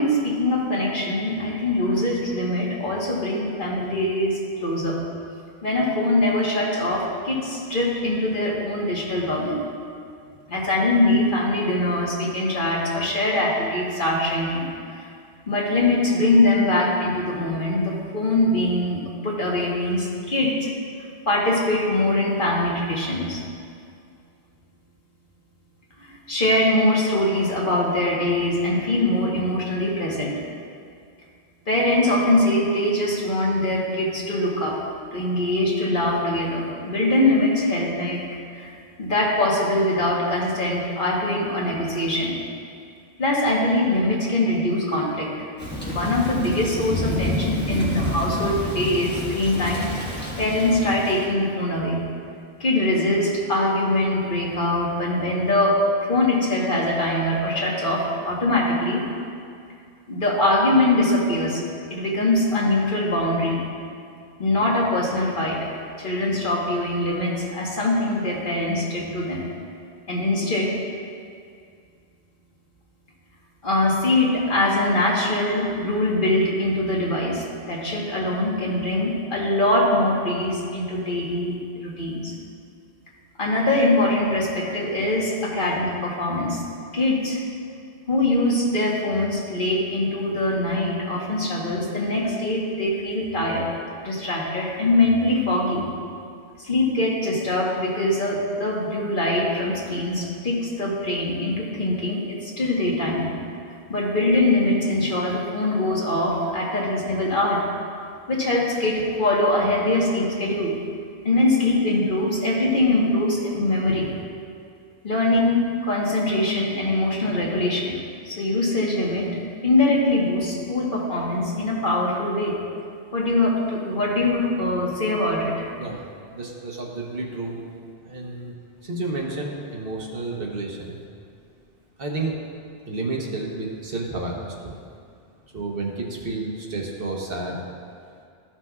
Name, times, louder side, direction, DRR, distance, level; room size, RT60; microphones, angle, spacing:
voice 1, 0.0-5.0 5.6-9.6 10.5-15.0 15.5-20.6 21.2-23.4 26.0-30.3 31.7-34.8 35.1-38.2 38.5-42.3 43.2-45.3 45.9-49.9 50.4-52.0 52.6-59.1 60.1-61.6 61.9-63.6 64.4-65.6 66.0-69.5 70.1-70.7 73.6-82.3 83.4-86.6 86.9-87.4 88.1-93.7 94.0-95.8 96.6-103.3 103.9-107.6 108.3-110.7 111.2-114.1 115.0-118.0 118.2-119.3 119.6-122.6 123.1-125.7, left 1 dB, 55° left, -4 dB, 1.4 m, -22 dB
Thunder / Rain, 45.6-51.3, left 1 dB, 10° left, 1.3 m, -29 dB
voice 2, 125.7-127.6 128.0-128.5 128.8-131.0 132.0-132.3 132.8-134.7 135.5-137.6, right 2 dB, 60° right, -1 dB, 1.2 m, -31 dB
13.5 x 5.8 x 2.3 m, 2.3 s
omnidirectional pair, 1.1 m